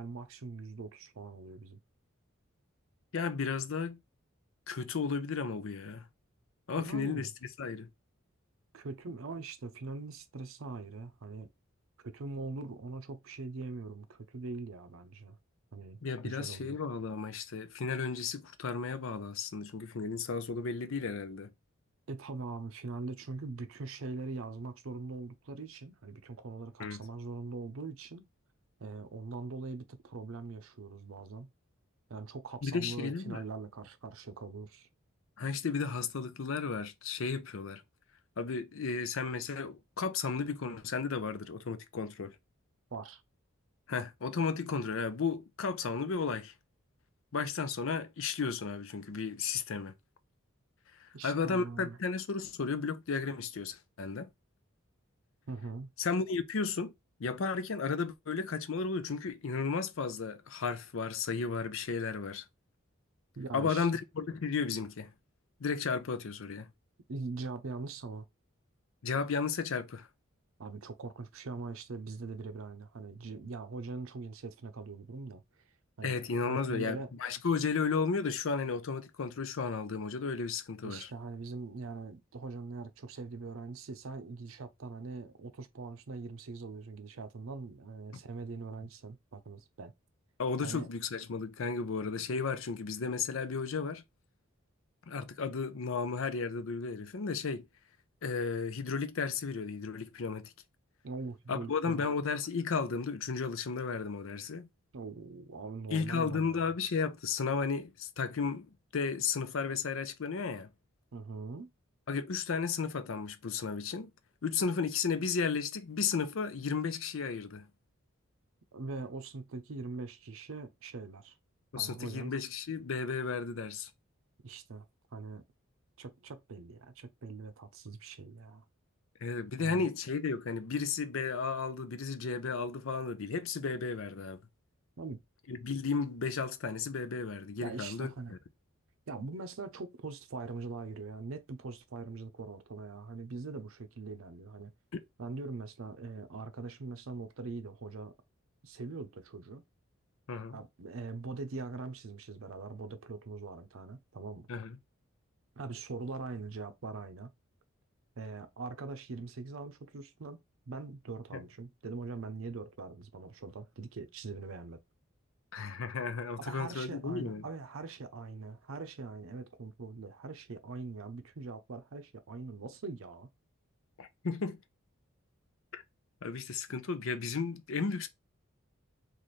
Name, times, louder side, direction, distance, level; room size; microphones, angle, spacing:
voice 1, 0.0-1.8 6.8-7.3 8.7-11.5 12.0-15.4 15.7-16.8 22.1-28.3 28.8-31.5 32.1-34.9 42.9-43.2 51.1-52.0 55.5-55.9 63.4-63.9 67.1-68.3 70.6-75.4 76.0-77.1 80.8-89.9 90.6-90.9 101.0-102.1 104.9-106.7 111.1-111.7 118.7-121.4 121.8-122.3 124.4-124.9 125.1-125.4 126.0-128.6 129.6-129.9 135.0-135.2 137.6-138.3 139.1-144.7 145.2-148.1 148.6-149.6 150.5-154.5 155.6-157.3 158.2-160.4 160.7-164.8 166.4-173.3, right 4 dB, 70° right, 0.6 m, -42 dB
voice 2, 3.1-4.0 4.7-6.0 6.7-7.3 7.6-7.9 16.0-21.5 26.8-27.0 32.6-33.4 35.4-37.8 38.4-42.4 43.9-46.5 47.3-49.9 51.0-54.3 56.0-56.9 57.2-62.4 63.5-65.1 65.6-66.7 69.0-70.1 76.0-81.1 90.4-94.0 95.1-97.7 98.2-100.5 101.5-104.7 105.9-108.7 108.9-110.7 112.1-114.1 114.4-117.7 121.7-123.9 129.2-134.4 135.5-138.4 150.3-150.6 154.5-154.8 161.3-161.4 165.5-167.5 174.0-174.6 175.7-175.8 176.2-178.1, left 5 dB, 70° left, 0.5 m, -34 dB
3.1 x 2.5 x 4.0 m
head